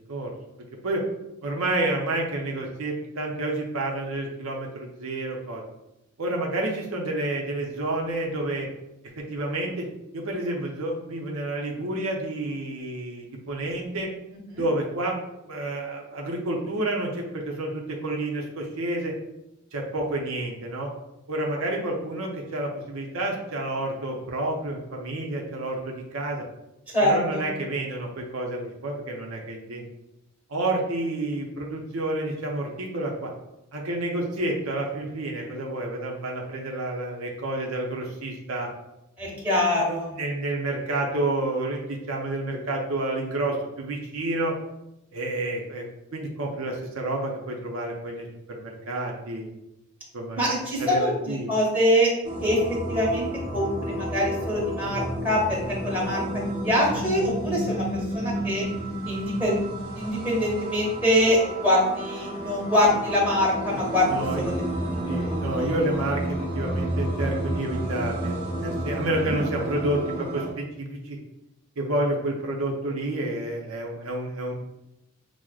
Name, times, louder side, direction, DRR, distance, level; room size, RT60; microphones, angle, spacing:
voice 1, 1.4-5.6 6.2-8.7 9.3-9.9 10.1-14.1 14.6-15.2 15.4-19.1 19.7-20.9 21.3-26.4 27.0-29.8 30.5-33.3 33.7-38.7 39.8-44.5 45.1-45.8 46.1-49.5 50.1-50.5 50.8-51.5 63.7-64.4 65.1-71.2 71.8-74.5, right 1 dB, 80° right, 0 dB, 0.6 m, -29 dB
voice 2, 26.9-27.5 39.2-40.1 50.4-52.1 52.4-52.6 52.9-53.2 53.5-55.6 55.8-56.2 56.6-57.8 58.1-58.6 59.1-59.7 60.0-64.1 64.4-64.5 65.1-65.7 69.2-69.4, left 1 dB, 10° right, -5 dB, 1.3 m, -24 dB
sound 1, 52.2-70.5, right 1 dB, 25° right, 1.0 m, -31 dB
6.1 x 2.0 x 2.3 m, 0.89 s
head